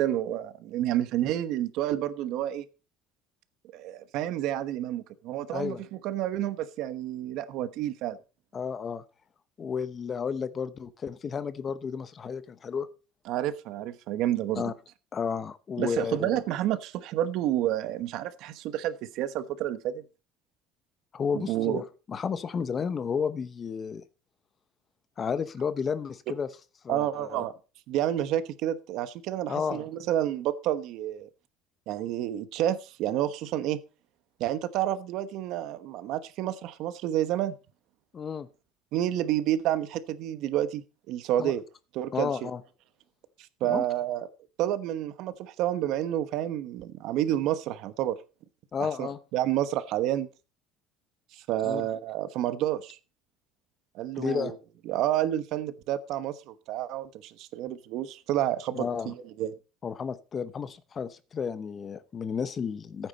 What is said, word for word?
يعني الفنانين اللي تقال برضو اللي هو ايه فاهم زي عادل امام وكده. هو طبعا أيوة. مفيش مقارنه بينهم بس يعني لا هو تقيل فعلا. اه اه واللي اقول لك برضو كان في الهمجي برضو، دي مسرحيه كانت حلوه. عارفها عارفها جامده برضو. اه اه و... بس خد بالك محمد صبحي برضو مش عارف تحسه دخل في السياسه الفتره اللي فاتت. هو بص و... محمد صبحي من زمان انه هو بي عارف اللي هو بيلمس كده في اه بيعمل مشاكل كده، عشان كده انا بحس آه. ان هو مثلا بطل ي... يعني يتشاف. يعني هو خصوصا ايه يعني انت تعرف دلوقتي ان ما عادش في مسرح في مصر زي زمان. امم مين اللي بي... بيدعم الحته دي دلوقتي؟ السعوديه تركي آه. الشيخ آه. فطلب من محمد صبحي طبعا بما انه فاهم عميد المسرح يعتبر اه اه بيعمل مسرح حاليا ف فمرضاش. قال له اه قال له الفن ده بتاع مصر وبتاع وانت مش هتشتريها بالفلوس، وطلع خبط آه. فيه اللي جاي. هو محمد محمد صبحي كده يعني من الناس اللي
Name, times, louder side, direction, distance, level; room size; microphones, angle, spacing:
voice 1, 0.0-2.6 3.7-8.2 13.3-14.6 15.8-20.0 21.3-21.8 26.9-27.5 27.9-31.3 31.9-33.8 34.4-37.6 38.9-41.6 41.9-42.5 43.6-44.3 44.6-48.2 48.8-50.3 51.3-53.0 53.9-54.5 54.9-59.5, right 12 dB, 55° right, 1.1 m, -29 dB
voice 2, 5.5-5.8 8.5-9.0 9.6-12.9 14.6-14.7 15.1-16.4 21.1-24.0 25.2-26.5 26.8-27.3 29.5-29.9 38.1-38.5 41.4-41.5 42.1-42.6 43.6-43.8 48.7-49.2 51.6-51.8 54.1-54.5 58.7-59.1 59.8-63.1, left 6 dB, 25° left, 0.8 m, -32 dB
14.5 x 9.1 x 4.1 m
cardioid pair, 165°, 0 cm